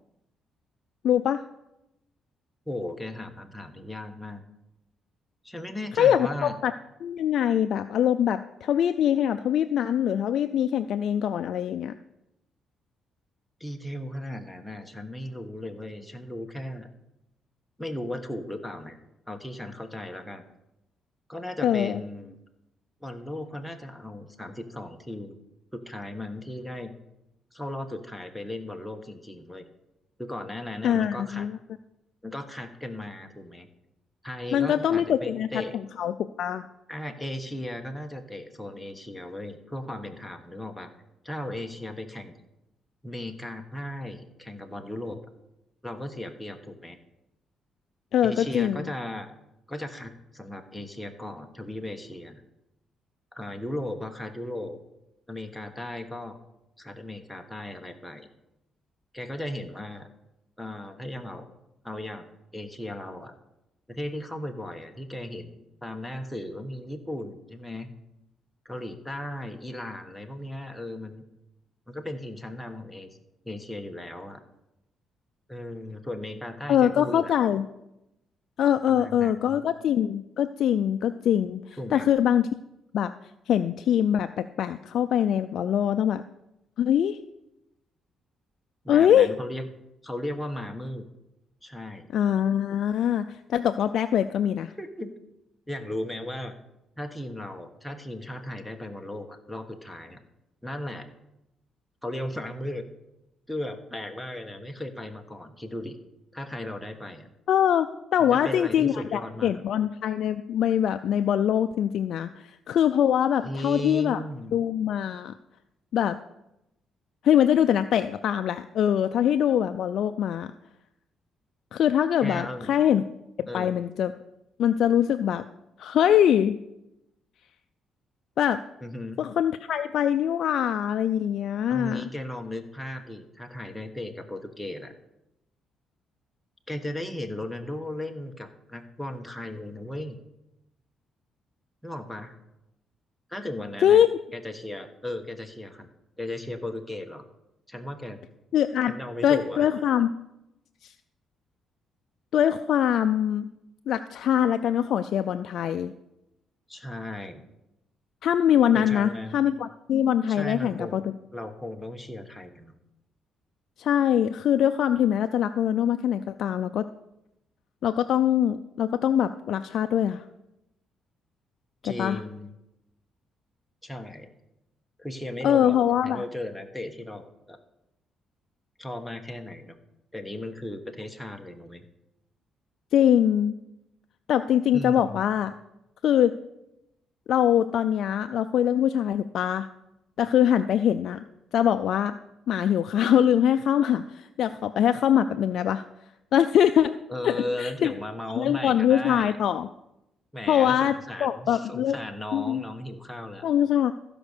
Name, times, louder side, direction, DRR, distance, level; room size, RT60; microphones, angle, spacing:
voice 1, 1.0-1.4 6.0-6.7 7.0-11.9 21.6-22.0 30.8-31.6 34.5-36.7 48.1-48.9 76.7-77.7 78.6-82.5 82.9-83.1 83.5-86.2 86.8-87.2 88.9-89.3 92.1-94.7 107.5-114.2 114.5-115.3 115.9-116.2 117.2-120.5 121.7-123.0 123.4-124.1 124.6-125.5 125.8-126.6 128.4-128.6 129.2-132.1 143.8-144.1 148.5-148.9 149.2-150.1 150.8-150.9 152.3-153.5 153.9-155.9 158.2-161.1 163.8-166.9 167.8-170.2 171.8-172.2 175.4-176.2 182.9-183.6 184.3-185.5 186.0-186.3 187.3-189.7 190.2-191.2 191.5-192.2 192.5-195.8 196.3-197.0 197.2-197.9 198.4-199.7 200.5-200.9 201.2-202.0 202.3-202.6 203.4-203.9, left 10 dB, 70° left, 9 dB, 0.4 m, -23 dB
voice 2, 2.7-4.4 5.4-6.6 13.6-16.9 17.8-19.0 19.3-20.5 21.3-22.4 23.0-25.4 25.7-26.9 27.5-29.6 30.2-31.5 32.2-33.7 34.2-35.8 36.9-40.9 41.2-42.3 43.0-45.2 45.8-47.0 48.2-49.3 49.7-52.4 53.3-54.8 55.3-56.4 56.8-58.3 59.1-60.1 60.6-61.5 61.8-63.3 63.9-65.5 65.8-67.9 68.6-71.2 71.9-73.2 73.4-74.4 75.5-77.4 78.9-79.6 81.8-82.1 88.8-89.7 90.0-91.1 91.6-92.1 94.8-95.1 95.7-96.5 97.0-100.2 100.6-101.1 102.0-102.8 103.5-106.0 106.3-107.3 108.2-109.6 113.4-114.6 122.2-122.8 123.5-123.8 128.8-129.2 131.7-134.9 136.7-140.2 141.8-142.4 143.3-144.0 144.3-145.9 146.2-147.2 147.7-148.2 148.9-149.9 156.7-157.4 158.7-159.4 160.3-161.1 161.3-162.7 171.8-172.5 173.8-174.3 175.0-177.6 178.8-179.7 180.1-181.9 184.7-185.2 197.1-199.3 200.3-203.4, left 1 dB, 5° left, 3 dB, 1.2 m, -36 dB
14.5 x 5.3 x 6.7 m, 0.88 s
cardioid pair, 90°, 0 cm